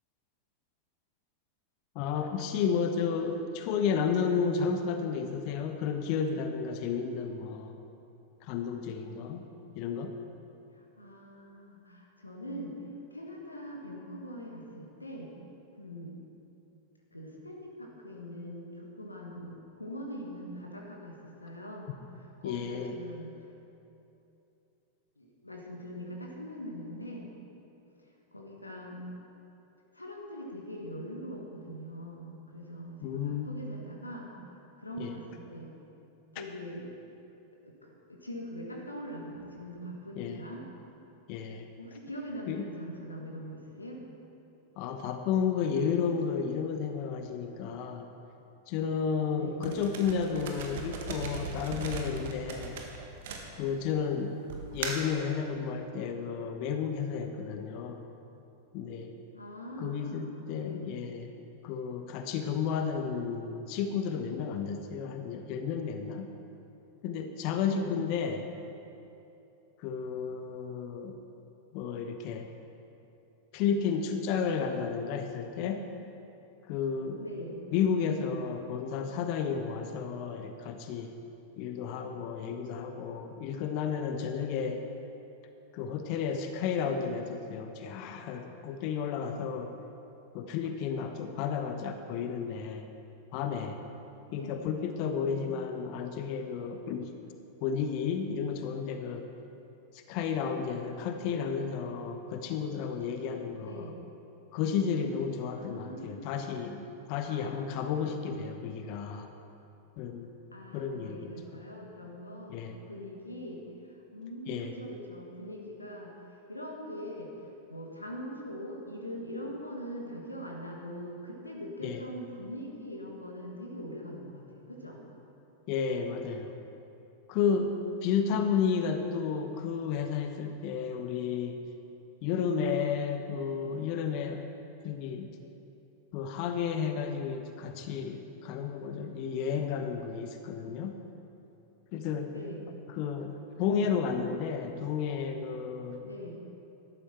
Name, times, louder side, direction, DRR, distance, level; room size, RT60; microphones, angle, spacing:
voice 1, 1.9-7.7 8.4-9.4 9.7-10.1 22.4-23.0 33.0-33.5 35.0-35.1 36.3-36.4 40.2-40.4 41.3-41.6 42.5-42.6 44.8-48.0 48.7-52.8 53.6-54.4 54.7-58.0 58.7-59.1 59.8-61.3 61.6-66.3 67.0-68.4 69.8-71.2 71.7-72.5 73.5-75.8 76.7-77.2 77.7-81.1 81.6-84.8 85.7-89.7 90.3-92.9 93.3-93.8 94.3-97.1 97.6-99.3 99.9-103.9 104.5-109.3 110.0-110.3 110.7-111.6 112.5-112.8 114.5-114.7 121.8-122.0 125.7-126.5 127.3-131.6 132.2-134.4 134.8-135.3 136.1-140.9 141.9-142.3 142.9-143.3 143.6-146.1, left 6 dB, 45° left, 6 dB, 0.8 m, -32 dB
voice 2, 10.8-12.8 13.1-15.3 15.8-16.1 17.1-21.9 22.4-23.3 25.2-27.3 28.3-29.0 29.9-34.3 34.8-35.7 36.3-36.9 37.6-40.7 41.8-44.0 49.3-49.6 59.3-60.9 67.7-67.9 77.2-77.6 94.3-94.7 95.2-95.5 103.6-104.0 105.5-106.3 107.3-107.9 110.5-125.0 128.2-128.4 142.3-142.8 146.0-146.4, equal, 80° left, 0 dB, 1.7 m, -42 dB
sound 1, 49.6-53.9 54.5-55.2, right 4 dB, 55° right, 1.6 m, -38 dB
13.5 x 12.0 x 4.4 m, 2.9 s
figure-of-eight pair, 90°, 0 cm